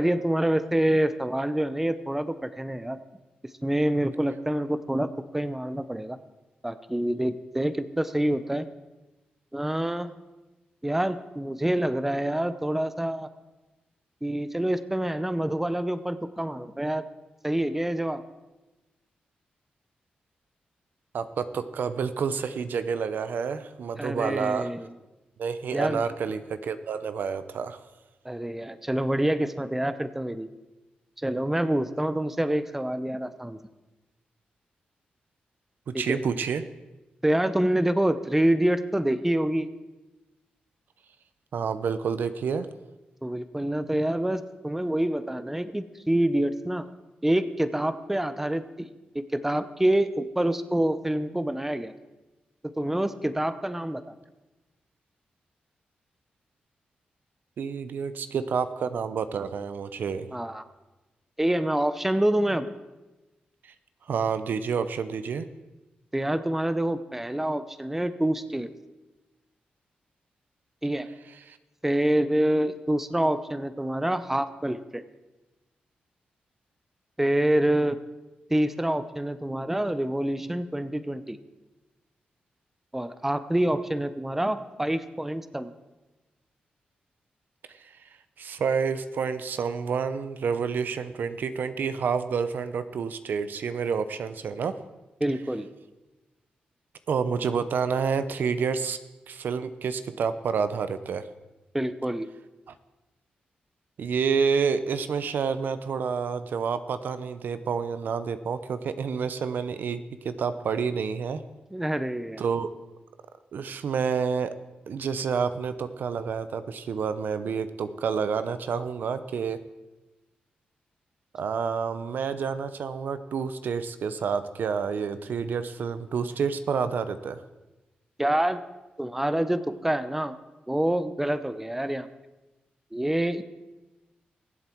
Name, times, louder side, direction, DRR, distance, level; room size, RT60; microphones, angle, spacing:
voice 1, 0.0-3.0 3.6-6.2 6.6-8.7 9.5-10.1 10.8-13.3 14.2-17.0 17.4-18.2 24.0-24.9 25.7-26.0 28.2-30.5 31.2-33.6 36.1-36.2 37.2-39.7 43.2-46.8 47.2-48.9 49.3-51.9 52.8-54.0 60.3-60.6 61.4-62.7 66.1-68.7 70.8-71.1 71.8-75.0 77.2-78.0 78.5-81.4 82.9-85.7 95.2-95.7 101.7-102.3 111.7-112.4 128.2-128.6 129.0-130.4 130.7-132.1 132.9-133.4, right 1 dB, 10° right, 12 dB, 0.8 m, -26 dB
voice 2, 21.1-24.7 25.4-27.8 35.9-36.6 41.5-42.7 57.6-60.3 64.1-65.5 71.5-71.6 88.4-94.8 97.1-99.0 99.3-101.2 104.0-111.4 112.4-112.7 113.5-114.5 114.9-119.6 121.3-127.4, right 6 dB, 75° right, 12 dB, 0.8 m, -29 dB
23.0 x 7.9 x 4.6 m, 1.1 s
cardioid pair, 80°, 3 cm